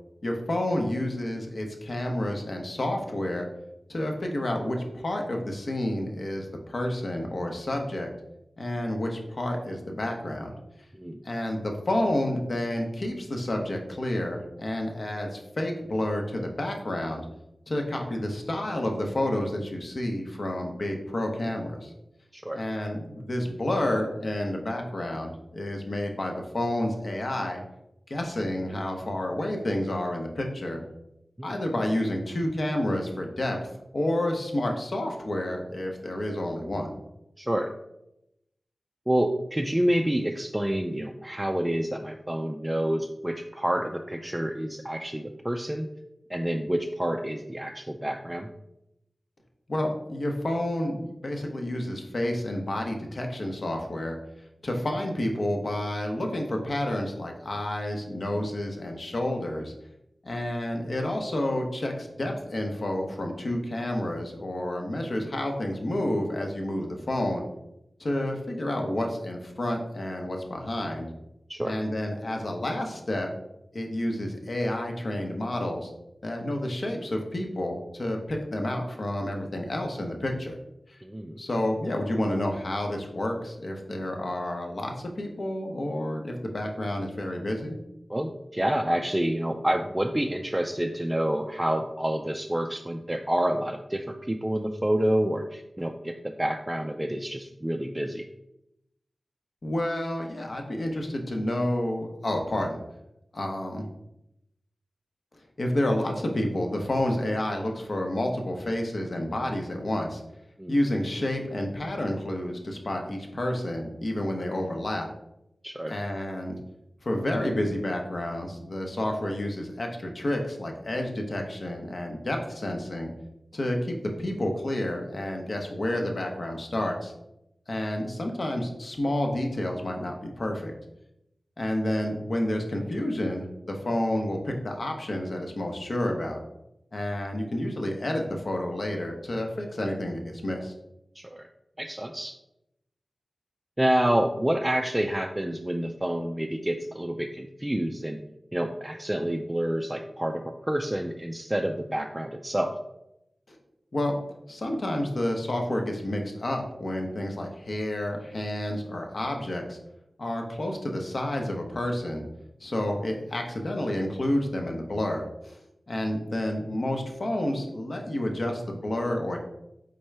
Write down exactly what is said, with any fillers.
Your phone uses its cameras and software to figure out which part of the scene is the person or subject and which part is the background. Mm. And the phone then keeps the subject clear and adds fake blur to the background to copy the style of the photos that you see from big pro cameras. Sure. And this blur in the background is made by the phone's A I guessing how far away things are in the picture, either by using two cameras for depth or smart software if there is only one. Sure. Well, could you maybe explain, you know, how it is that my phone knows which part of the picture is actually the person and then which part is the actual background? Well, your phone basically uses face and body detection software to find people by looking for patterns like eyes, noses, and shoulders. And it also checks depth info from two cameras or measures how things move as you move the phone to figure out what's in front and what's behind. Sure. And then, as a last step, it uses A I trained models that know the shapes of people to pick them out from everything else in the picture. Mm. So, yeah, would you want to know how this works if there are lots of people or if the background is very busy? Well, yeah, actually, you know, I would be interested to know how all of this works when there are a lot of different people in the photo, or, you know, if the background of it is just really busy. Well, yeah, I'd be interested to know. Oh, pardon. Um, If there are lots of people, the phone's A I looks for multiple faces and bodies at once, Mm. using shape and pattern clues to spot each person, even when they overlap. Sure. And for very busy backgrounds, the software uses extra tricks like edge detection and depth sensing to keep the people clear and guess where the background starts. And sometimes small details might not be perfect. And then when there's confusion, the phone will pick the options that it's most sure about. And you can usually edit the photo later to fix anything that gets missed. Sure. Makes sense. Now, what actually happens when the phone maybe gets a little bit confused and, you know, accidentally blurs like part of a person instead of the background itself? Well, sometimes the software gets mixed up when things like hair, hands, or objects are close to the sides of a person, so it accidentally includes them in the blur. And then most phones let you adjust the blur or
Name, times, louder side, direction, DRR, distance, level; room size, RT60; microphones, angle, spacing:
voice 1, 0.2-3.5 3.9-8.1 8.6-10.5 11.2-17.3 17.7-21.9 22.5-27.6 28.1-30.8 31.4-33.6 33.9-36.9 49.7-54.2 54.6-59.7 60.2-67.4 68.0-71.1 71.6-73.3 73.7-75.9 76.2-80.5 80.9-81.0 81.4-87.8 99.6-102.8 103.3-103.9 105.6-110.2 110.7-115.1 115.9-116.6 117.0-123.1 123.5-127.1 127.7-130.7 131.6-136.4 136.9-140.7 153.5-153.6 153.9-154.1 154.5-159.8 160.2-162.2 162.6-165.6 165.9-169.4, left 1 dB, 60° left, 2 dB, 0.8 m, -30 dB
voice 2, 37.4-37.7 39.1-45.9 46.3-48.5 71.5-71.8 81.0-81.4 88.1-98.2 110.6-110.7 115.6-115.9 141.2-141.5 141.8-142.3 143.8-148.2 148.5-152.7, right 1 dB, 15° right, 2 dB, 0.3 m, -28 dB
4.3 x 3.6 x 3.3 m, 0.85 s
wide cardioid pair, 60°, 0 cm